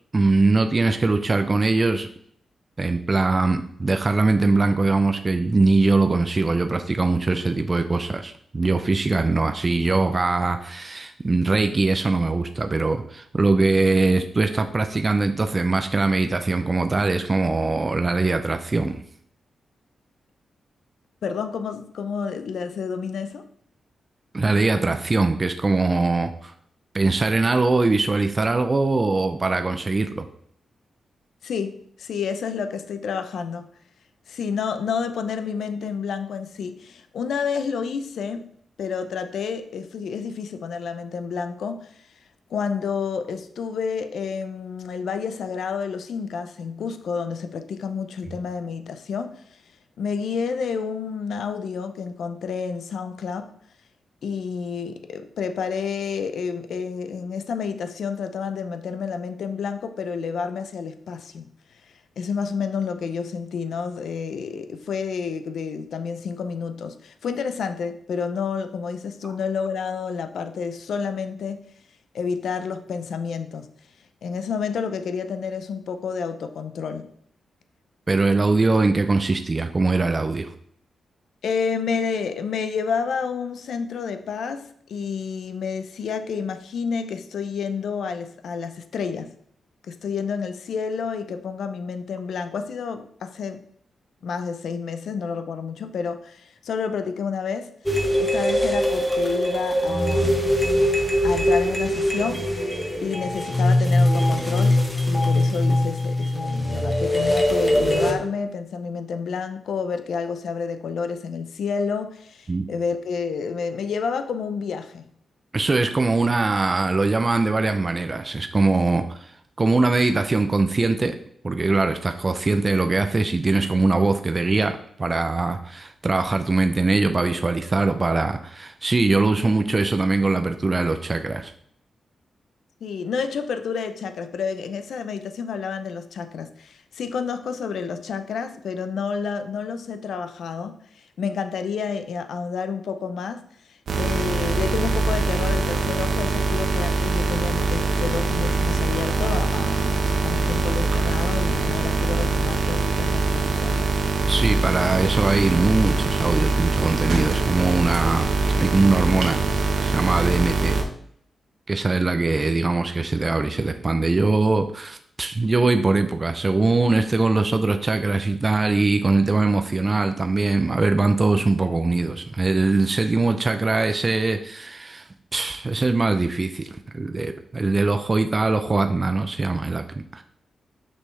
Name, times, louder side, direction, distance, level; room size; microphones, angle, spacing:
voice 1, 0.1-2.1 2.8-19.0 24.3-26.5 26.9-30.3 69.2-69.4 78.1-80.5 112.5-112.7 115.5-119.3 119.6-121.2 121.4-131.5 154.2-159.4 159.8-160.7 161.7-180.2, right 3 dB, 25° right, 0.4 m, -22 dB
voice 2, 21.2-23.5 31.4-33.7 34.3-38.5 38.8-41.9 42.5-49.4 50.0-53.5 54.2-61.5 62.2-71.6 72.1-73.7 74.2-77.1 81.4-89.3 89.9-93.6 94.2-97.7 98.2-100.4 101.2-102.6 103.0-104.8 105.1-115.0 132.8-143.4 143.7-153.8, left 6 dB, 80° left, 0.6 m, -29 dB
sound 1, 97.8-108.1, left 1 dB, 5° left, 1.1 m, -21 dB
sound 2, 143.9-160.8, right 3 dB, 70° right, 1.0 m, -23 dB
6.3 x 5.5 x 3.2 m
wide cardioid pair, 130°, 0 cm